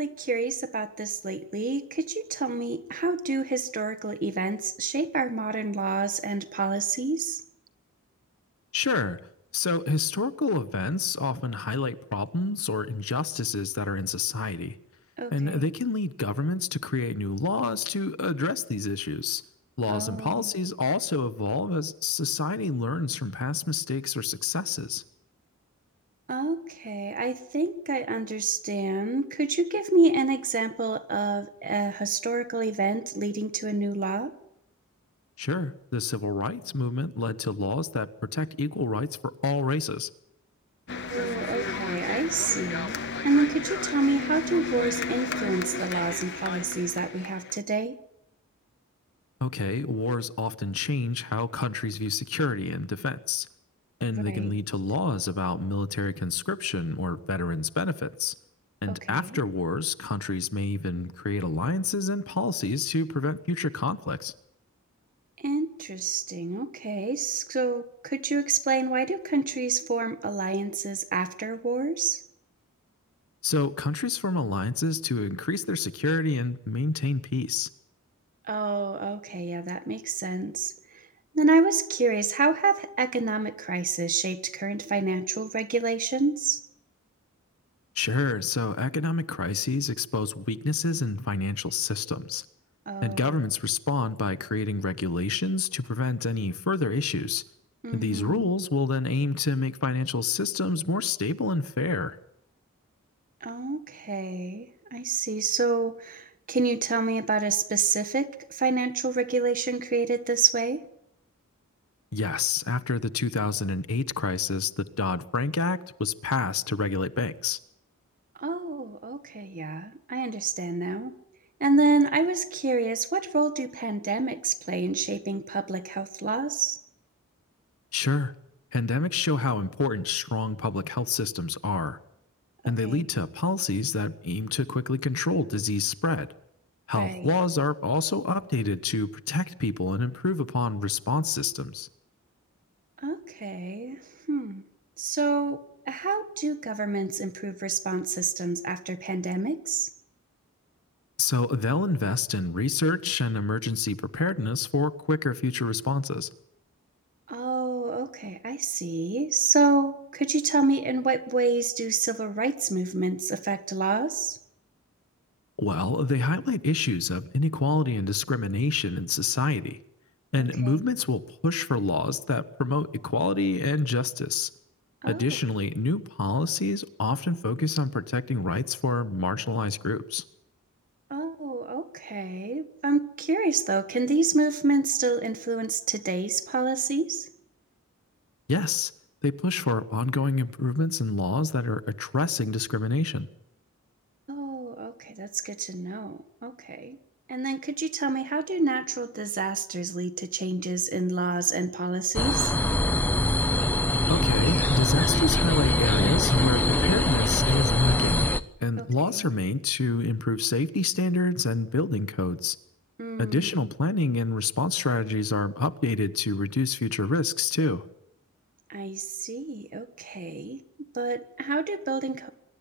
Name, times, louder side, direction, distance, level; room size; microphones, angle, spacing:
voice 1, 0.0-7.4 15.2-15.7 19.9-20.5 26.3-34.3 41.1-43.0 43.2-47.9 54.1-54.6 58.9-59.4 65.4-72.2 78.5-81.0 81.3-86.6 92.9-93.3 97.8-98.5 103.4-110.8 118.4-121.1 121.6-126.8 132.6-133.1 136.9-137.3 143.0-144.0 144.3-144.6 145.0-149.9 157.3-164.4 170.4-170.8 175.0-175.4 181.1-187.3 194.3-197.0 197.3-202.5 208.8-209.3 213.0-213.5 218.7-220.6 220.9-222.3, right 3 dB, 40° right, 1.6 m, -28 dB
voice 2, 8.7-9.2 9.5-14.7 15.3-19.4 19.8-25.0 35.4-39.1 39.4-40.1 49.4-53.5 54.0-58.3 58.8-64.3 73.4-77.7 88.0-92.4 93.0-97.4 97.9-102.2 112.1-117.6 127.9-128.3 128.7-132.0 132.7-136.3 136.9-141.9 151.2-156.3 165.6-169.8 170.3-174.5 175.1-180.2 188.5-188.9 189.2-193.3 204.1-208.3 208.6-212.6 213.2-217.8, left 3 dB, 85° left, 1.1 m, -27 dB
sound 1, 40.9-47.6, left 4 dB, 55° left, 1.3 m, -33 dB
sound 2, 202.1-208.4, left 1 dB, 10° left, 0.8 m, -24 dB
25.0 x 12.0 x 9.2 m
head